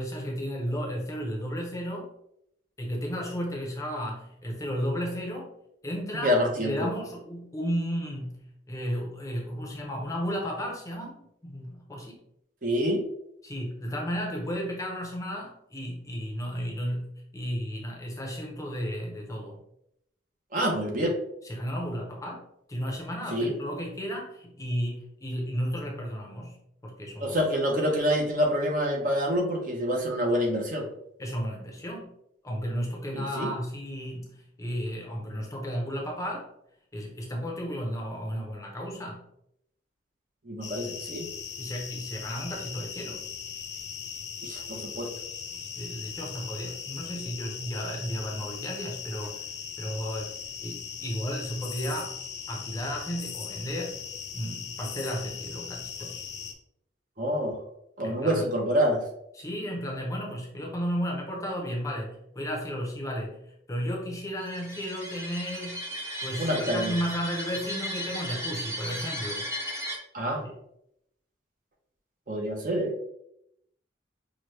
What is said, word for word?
Esas que tienen el, do, el cero y el doble cero, el que tenga la suerte que salga el cero y el doble cero, entra y le damos un, eh, eh, ¿cómo se llama? ¿Una bula papal se llama? ¿O así? Sí. Sí, de tal manera que puede pecar una semana y, y, no, y, no, y está exento de, de todo. Ah, muy bien. Se gana la bula papal, tiene una semana, sí, hace lo que quiera y, y, y nosotros le perdonamos. Porque somos... O sea que no creo que nadie tenga problema en pagarlo porque se va a hacer una buena inversión. Es una buena inversión. Aunque no nos toque nada sí. así, eh, aunque no nos toque la bula papal, es, está contribuyendo a una buena causa. Y me parece que sí. Y se, y se gana un cachito de cielo. Y por supuesto. De, de hecho, hasta podría, no sé si ellos ya llevan mobiliarias, pero, pero y, igual se podría alquilar a la gente o vender mmm, parcelas de cielo, cachitos. Oh, con nubes incorporadas. Sí, en plan de, bueno, pues yo cuando me muera me he portado bien, vale, voy a ir al cielo, sí, vale. Pero yo quisiera en el cielo tener, pues, una casa más grande del vecino que tengo jacuzzi, por ejemplo. Ah, podría ser.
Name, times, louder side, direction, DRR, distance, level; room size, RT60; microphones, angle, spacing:
voice 1, 0.0-2.1 2.8-5.5 5.8-12.2 13.4-19.6 21.4-22.4 22.7-26.6 26.8-27.4 31.2-32.1 32.4-36.4 36.9-39.2 41.6-43.2 45.8-49.5 49.8-50.3 50.6-52.1 52.5-54.0 54.3-56.2 58.0-58.5 59.4-63.4 63.7-65.8 66.2-69.4 70.4-70.5, equal, 15° left, 0 dB, 0.7 m, -33 dB
voice 2, 6.2-6.9 12.6-13.0 20.5-21.1 23.3-23.5 27.2-30.9 33.1-33.5 40.4-41.3 44.4-45.1 57.2-57.6 58.0-59.0 66.4-66.9 70.1-70.4 72.3-72.9, equal, 45° right, 0 dB, 0.8 m, -27 dB
sound 1, 40.6-56.5, left 7 dB, 60° left, 0.6 m, -39 dB
sound 2, 64.4-70.0, equal, 15° right, 0.7 m, -35 dB
5.8 x 2.3 x 3.2 m, 0.77 s
head